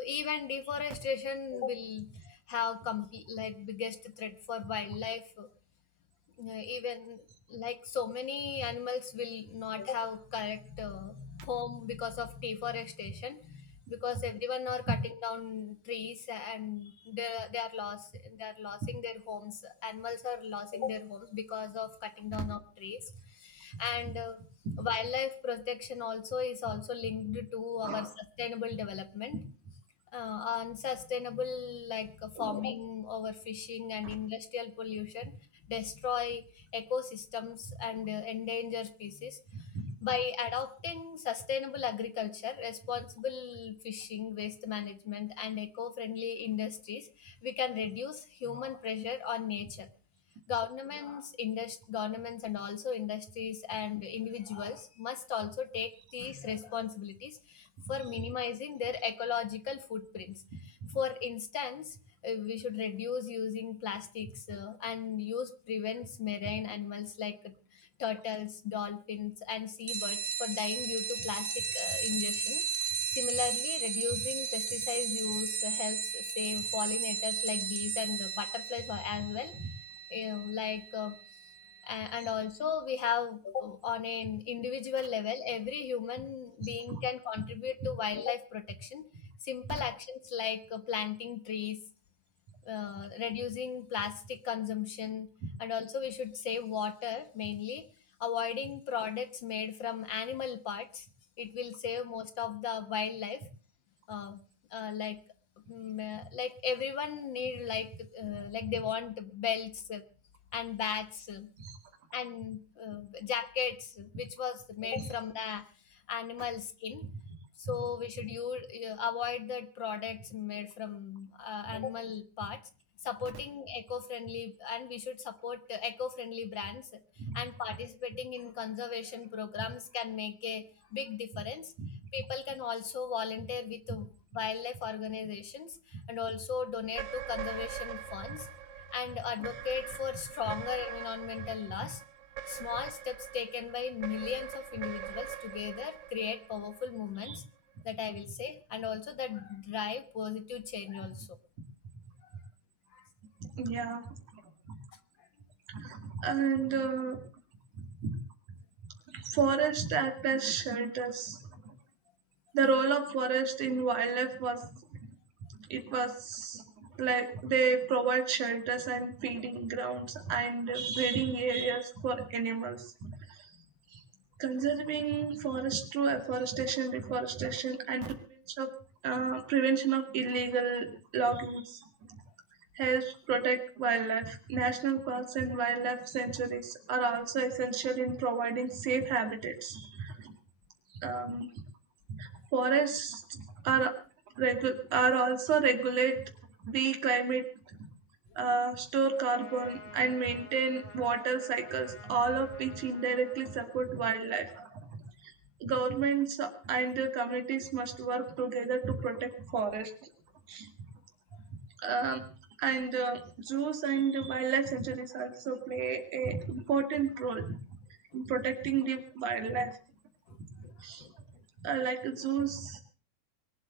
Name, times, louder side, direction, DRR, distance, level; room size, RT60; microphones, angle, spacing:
voice 1, 0.0-5.5 6.4-23.0 23.3-24.4 24.8-29.4 30.1-35.3 35.7-39.7 40.0-49.9 50.5-62.0 62.2-79.5 80.1-81.2 81.8-89.0 89.4-91.8 92.6-95.3 95.6-97.8 98.2-101.1 101.4-103.4 104.1-104.4 104.7-105.2 105.7-110.0 110.5-111.5 112.1-117.1 117.6-122.6 123.0-126.8 127.3-130.6 130.9-142.0 142.5-147.4 147.8-151.4 152.9-153.1 155.2-155.3 218.1-218.2 220.3-220.4 220.6-221.1, left 8 dB, 60° left, 12 dB, 1.3 m, -36 dB
sound 1, 69.9-82.0, right 7 dB, 30° right, 1.8 m, -35 dB
sound 2, 136.8-147.3, right 11 dB, 65° right, 1.8 m, -43 dB
voice 2, 153.5-154.1 154.7-154.8 155.7-157.2 158.0-158.2 159.1-161.4 162.5-164.6 165.7-166.6 167.0-173.5 173.9-174.0 174.4-178.1 178.5-178.7 179.0-180.9 181.1-181.8 182.8-190.3 191.0-191.5 192.2-193.9 194.4-196.2 196.6-197.8 198.4-205.3 205.6-209.9 210.5-210.7 211.8-212.2 212.6-217.6 218.1-219.7 220.8-221.1 221.6-222.8, right 5 dB, 85° right, 7 dB, 3.7 m, -31 dB
Trumpet, 199.0-204.3, left 4 dB, 25° left, 2.3 m, -51 dB
22.5 x 8.0 x 7.8 m, 0.40 s
omnidirectional pair, 3.4 m